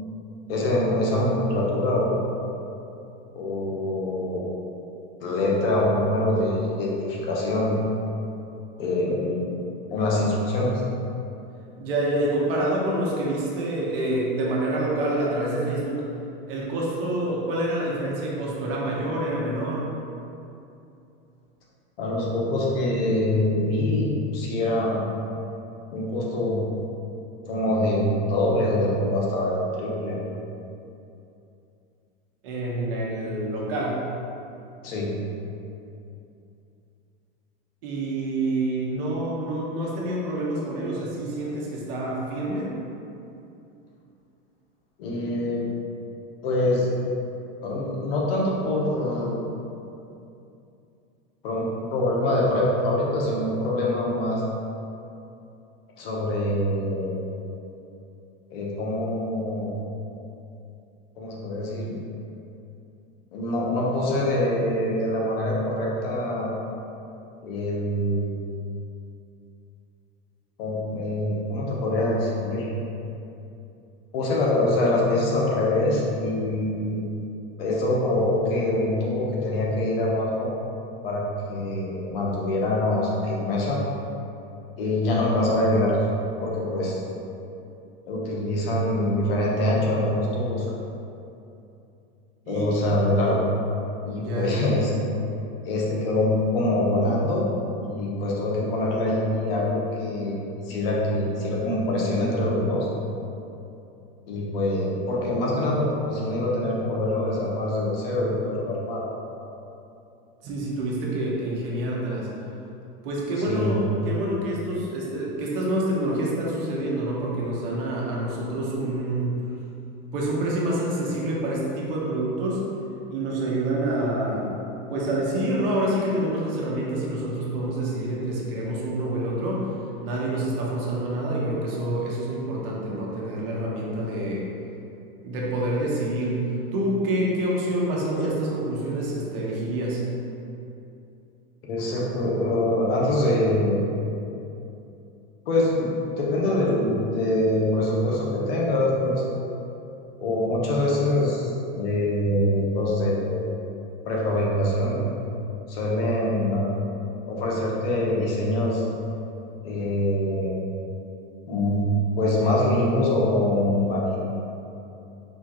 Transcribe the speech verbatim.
Ese, esa nomenclatura o letra o número de identificación eh, en las instrucciones. Ya, ya, y comparado con los que viste eh, de manera local a través de Facebook, el costo, ¿cuál era la diferencia en costo? ¿Era mayor, era menor? A los pocos que vi, si era un costo como del doble o, del, o hasta del triple. En el local. Sí. Y no, no, no has tenido problemas con él, o sea, sí sientes que está firme. Eh, pues um, no tanto por, por un problema de fra- fábrica, sino un problema más sobre eh, cómo, ¿cómo se podría decir? No, no puse de, de la manera correcta el, ¿cómo eh, cómo te podría decir? Puse la- o sea, las piezas al revés y esto provocó que un tubo que tenía que ir abajo para que mantuviera su firmeza y ya no empezara a vibrar porque pues utilizan diferente ancho algunos tubos, o sea, Y de largo. Y ya, pues ya. este quedó como volando y pues tuve que ponerle ahí algo que hiciera que hiciera como presión entre los dos. Y pues, porque más que nada, pues si no iba a tener que volverlo a desarmar desde cero y volverlo a armar. Sí, sí, tuviste que, que ingeniártelas. Pues qué Sí, bueno, qué bueno que estos, este, que estas nuevas tecnologías están sucediendo, ¿no? Porque nos dan a, a nosotros un, pues un precio más accesible para este tipo de productos y nos ayudan a, pues a decidir, ¿no? Ahora sí que tenemos las herramientas y nosotros podemos decidir entre si queremos uno o el otro. Nadie nos está forzando a nada y creo que eso, eso es lo importante, ¿no? Tener la herramienta de, de poder decidir. ¿Tú qué, qué opción basado en estas conclusiones, este, elegirías? es, eh, antes de, pues depende del, del presupuesto que tengas, pues, o muchas veces eh, los de prefabricación suelen ofrecerte diseños eh, mm, pues más limpios o minimalistas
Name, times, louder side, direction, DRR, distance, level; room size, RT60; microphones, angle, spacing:
voice 1, 0.5-2.3 3.3-4.5 5.2-7.7 8.8-9.5 9.9-10.8 22.0-25.1 25.9-26.7 27.5-30.2 34.8-35.1 45.0-45.6 46.4-46.9 47.6-49.3 51.4-54.4 56.0-57.1 58.5-59.7 61.2-61.9 63.3-66.5 67.4-68.4 70.6-72.7 74.1-77.0 77.6-80.5 81.0-81.2 81.5-83.8 84.8-86.0 86.4-87.0 88.1-90.6 92.5-93.5 94.0-94.9 95.6-97.5 97.8-102.9 104.3-109.0 113.4-113.8 138.2-138.3 141.7-143.9 145.5-145.9 146.2-149.2 150.2-151.4 151.7-153.4 154.1-155.1 155.7-156.6 157.3-158.8 159.6-160.5 161.5-161.8 162.2-164.2, left 1 dB, 75° left, -3 dB, 0.9 m, -24 dB
voice 2, 11.8-16.0 16.5-19.9 32.4-34.1 37.8-42.8 92.4-92.9 94.2-94.7 110.4-112.3 113.0-119.5 120.1-122.6 123.1-124.5 124.9-129.7 130.0-134.5 135.2-140.0, right 1 dB, 70° right, -4 dB, 0.9 m, -27 dB
4.2 x 2.4 x 2.9 m, 2.7 s
hypercardioid pair, 115°, 29 cm